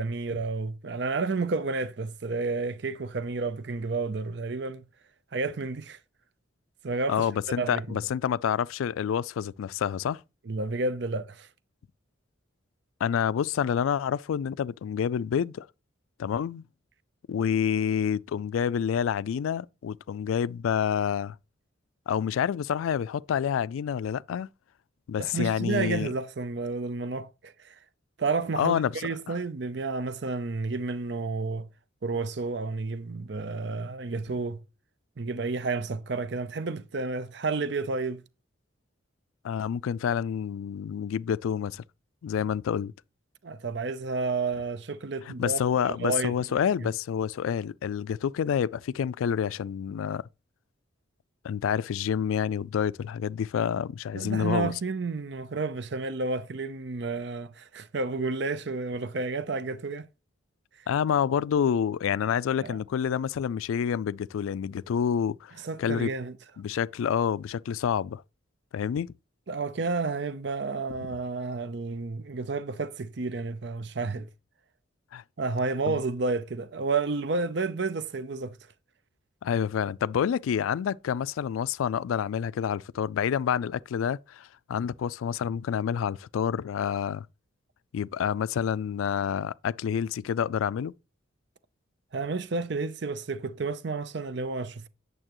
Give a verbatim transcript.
خميرة و... انا عارف المكونات بس، كيك وخميرة وبيكنج باودر تقريبا، حاجات من دي. بس ما اه جربتش بس اعملها قبل انت كده. بس انت ما تعرفش الوصفة ذات نفسها، صح؟ لا بجد لا. انا بص، انا اللي انا اعرفه ان انت بتقوم جايب البيض، تمام، وتقوم جايب اللي هي العجينة، وتقوم جايب آه، او مش عارف بصراحة هي بتحط عليها عجينة ولا لأ، بس احنا نشتريها جاهز يعني. احسن بقى بدل ما نعك. تعرف اه محل انا كويس بصراحة. طيب بيبيع مثلا نجيب منه كرواسو، او نجيب آه، جاتو، نجيب اي حاجه مسكره كده. بتحب بت- بتحل بايه طيب؟ آه ممكن فعلا نجيب جاتوه مثلا زي ما انت قلت. طب عايزها شوكليت بس دارك هو ولا بس هو وايت؟ سؤال بس هو سؤال الجاتوه كده هيبقى فيه كام كالوري؟ عشان آه انت عارف الجيم يعني والدايت والحاجات دي، فمش ده عايزين احنا نبوظ. واكلين مكرونه بشاميل، واكلين آه، ابو جلاش وملوخيات على الجاتوه. اه ما هو برضو، يعني انا عايز اقول لك ان كل ده مثلا مش هيجي جنب الجاتوه، لان الجاتوه مسكر كالوري جامد. بشكل اه بشكل صعب، فاهمني؟ لا هو كده هيبقى الجاتوه هيبقى فاتس كتير يعني، فمش عارف. اه هو هيبوظ الدايت كده، هو الدايت بايظ بس هيبوظ اكتر. ايوه فعلا. طب بقول لك ايه، عندك مثلا وصفه انا اقدر اعملها كده على الفطار بعيدا بقى عن الاكل ده؟ عندك وصفه مثلا ممكن اعملها على الفطار، آه يبقى مثلا آه اكل هيلسي كده اقدر اعمله؟ انا ماليش في الاكل الهيلثي، بس كنت بسمع مثلا اللي هو شوف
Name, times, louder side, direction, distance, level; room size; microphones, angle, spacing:
voice 1, 0.0-4.8 5.3-6.0 6.8-7.3 7.6-8.0 10.5-11.5 25.2-27.8 28.2-31.7 32.0-34.6 35.2-38.2 43.4-45.6 45.9-46.9 54.1-60.1 62.6-62.8 65.6-66.4 69.5-74.3 75.4-78.6 92.1-94.9, right 3 dB, 60° right, 0.6 m, -31 dB
voice 2, 7.1-10.2 13.0-15.7 16.2-16.7 17.3-21.4 22.1-24.5 25.1-26.1 28.6-29.4 39.4-41.8 42.2-42.9 45.3-50.3 51.4-54.7 60.9-65.5 65.8-66.1 66.6-68.2 68.7-69.1 75.1-75.2 75.9-76.0 79.4-87.3 87.9-90.9, left 8 dB, 90° left, 0.3 m, -28 dB
8.8 x 6.7 x 3.0 m
head